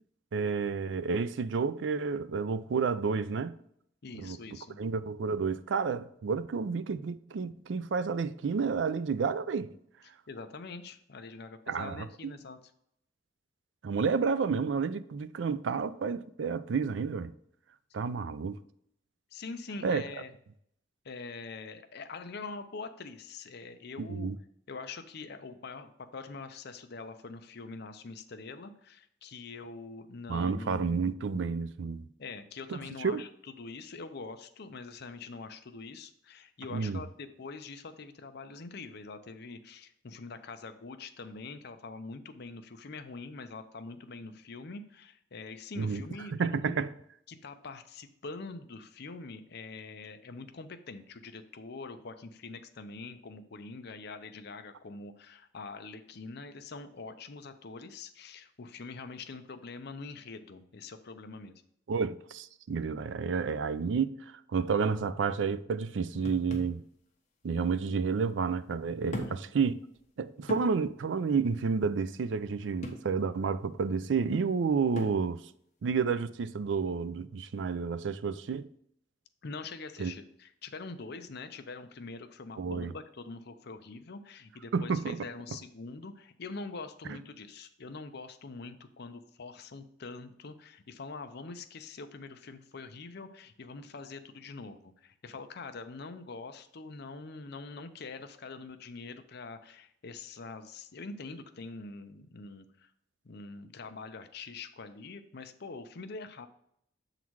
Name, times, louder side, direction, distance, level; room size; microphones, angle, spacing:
voice 1, 0.3-3.6 4.2-4.4 4.8-9.7 11.7-12.3 13.8-17.3 17.9-18.6 19.8-20.0 24.0-24.4 30.3-32.1 32.7-33.2 36.7-37.0 45.8-46.0 46.4-46.9 61.9-66.8 67.4-69.8 70.2-75.4 75.8-78.7 80.0-80.1 82.6-82.9 84.7-85.3 87.1-87.2, right 5 dB, 75° right, 0.4 m, -30 dB
voice 2, 4.0-4.8 10.3-12.6 19.3-20.3 21.0-24.3 24.7-31.0 32.2-46.7 47.3-61.6 69.0-69.4 79.4-102.9 103.2-106.5, left 3 dB, 60° left, 0.6 m, -44 dB
sound 1, 66.2-66.8 67.9-68.0 69.1-69.5 69.9-70.0 70.5-70.8 72.8-73.1 75.0-75.3, left 1 dB, 40° left, 1.1 m, -39 dB
7.3 x 3.9 x 4.6 m
head